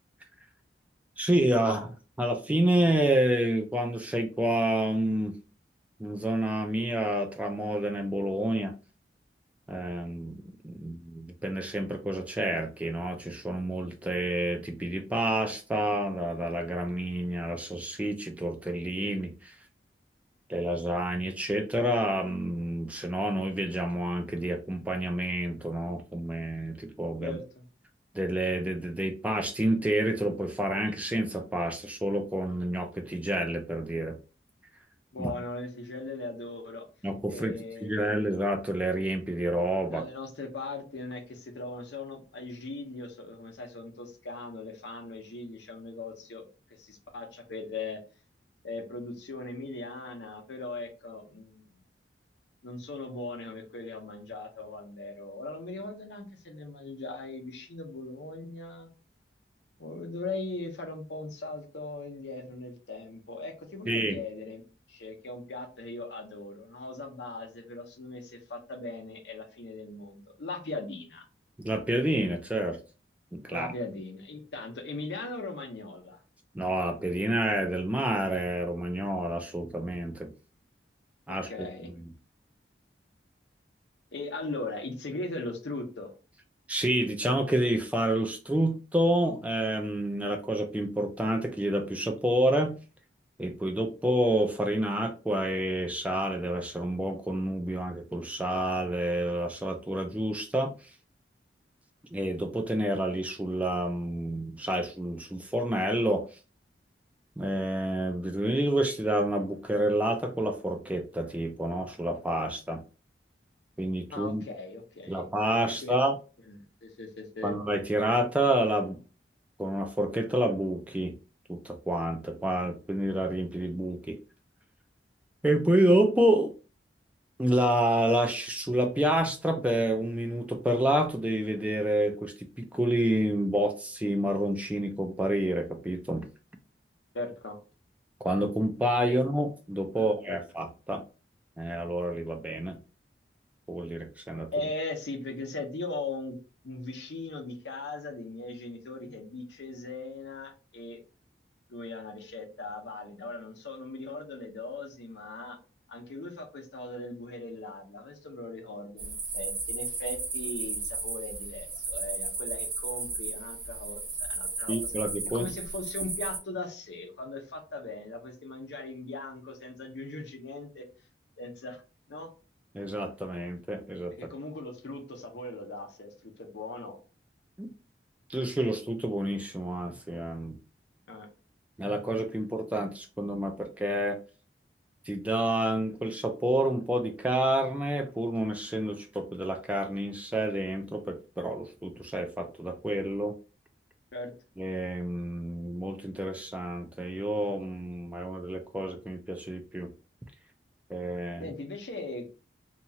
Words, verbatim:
Sì, ah, alla fine quando sei qua mm, in zona mia tra Modena e Bologna, ehm, dipende sempre cosa cerchi, no? Ci sono molti tipi di pasta, da- dalla gramigna alla salsiccia, i tortellini, le lasagne, eccetera. Mm, se no, noi viaggiamo anche di accompagnamento, no? Come tipo beh, Certo. delle- de- de- dei pasti interi, te lo puoi fare anche senza pasta, solo con gnocchi e tigelle, per dire. Buono, le tigelle le adoro. Gnocco fritto e E tigelle, esatto, le riempi di roba. dalle nostre parti non è che si trovano, se uno ai Gigli, io so- come sai sono toscano, le fanno ai Gigli, c'è un negozio che si spaccia per eh, eh, produzione emiliana, però ecco, mh, non sono buone come quelle che ho mangiato quando ero... Ora non mi ricordo neanche se le mangiai vicino Bologna. Oh, dovrei fare un po' un salto indietro nel tempo. Ecco, ti volevo Sì, chiedere invece, che è un piatto che io adoro, una cosa base, però secondo me se fatta bene è la fine del mondo. La piadina. la piadina, certo, un La classico. piadina. Intanto, Emiliano o Romagnola? No, la piadina è del mare, romagnola, assolutamente. Ok. Assolutamente. E allora, il segreto è lo strutto. Sì, diciamo che devi fare lo strutto, ehm, è la cosa più importante che gli dà più sapore, e poi dopo farina, acqua e sale, deve essere un buon connubio anche col sale, la salatura giusta, e dopo tenerla lì sulla, mm, sai, sul, sul fornello. Eh, gli dovresti dare una bucherellata con la forchetta, tipo, no? Sulla pasta. Quindi Ah, tu ok, ok. la Quindi, pasta, mm, sì, sì, sì, sì. quando l'hai tirata, la- con una forchetta la buchi tutta quanta, qua- quindi la riempi di buchi. E poi dopo la lasci sulla piastra per un minuto per lato, devi vedere questi piccoli bozzi marroncini comparire, capito? Certo. Quando compaiono, dopo è fatta, eh, allora lì va bene, vuol dire che sei andato bene. Eh sì, perché senti, io ho un, un vicino di casa dei miei genitori che è di Cesena e lui ha una ricetta valida. Ora non so, non mi ricordo le dosi, ma anche lui fa questa cosa del bucherellarla. Questo me lo ricordo in effetti. In effetti il sapore è diverso, eh. A quella che compri è un'altra cosa, è un'altra Sì, cosa. quella che È come conti. se fosse un piatto da sé, quando è fatta bene, la potresti mangiare in bianco senza aggiungerci niente, senza, no? Esattamente, Perché esattamente. comunque lo strutto sapore lo dà, se lo strutto è buono. Sì, sì, lo strutto è buonissimo, anzi, ehm, Eh, è la cosa più importante secondo me perché ti dà quel sapore un po' di carne, pur non essendoci proprio della carne in sé dentro, per- però lo strutto, sai, è fatto da quello. certo. È mm, molto interessante. Io, mm, è una delle cose che mi piace di più. Eh, Senti, invece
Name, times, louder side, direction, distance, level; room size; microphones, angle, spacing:
voice 1, 1.2-5.4 6.0-8.7 9.7-19.5 20.5-27.4 28.1-34.2 35.2-35.3 37.0-40.1 63.9-64.2 71.6-72.8 73.3-73.7 76.5-80.3 81.3-82.1 86.7-92.8 93.4-100.9 102.1-106.4 107.4-112.8 113.8-114.4 115.1-116.2 117.4-119.0 119.6-121.2 121.5-124.2 125.4-126.5 127.4-136.3 138.2-141.0 141.6-142.8 143.7-144.5 164.7-165.5 172.7-174.1 177.6-177.7 178.3-180.6 181.8-184.2 185.1-193.4 194.6-199.9 200.9-201.5, right 1 dB, 10° right, 0.3 m, -29 dB
voice 2, 27.2-27.6 35.1-36.9 37.3-38.1 39.9-46.5 46.7-48.0 48.6-51.7 52.6-58.9 59.8-64.6 64.9-71.3 73.5-76.2 81.3-81.9 84.1-86.1 114.1-115.3 115.8-116.0 116.5-117.5 137.1-137.6 139.0-139.2 140.0-140.4 144.5-146.4 146.6-151.0 151.7-155.6 155.9-164.9 165.3-170.8 171.4-171.8 172.1-172.3 174.1-177.0 181.1-181.3 194.1-194.3 201.4-202.2, left 2 dB, 80° left, 0.7 m, -39 dB
sound 1, 159.0-166.4, right 3 dB, 50° right, 0.9 m, -34 dB
2.9 x 2.3 x 2.7 m
head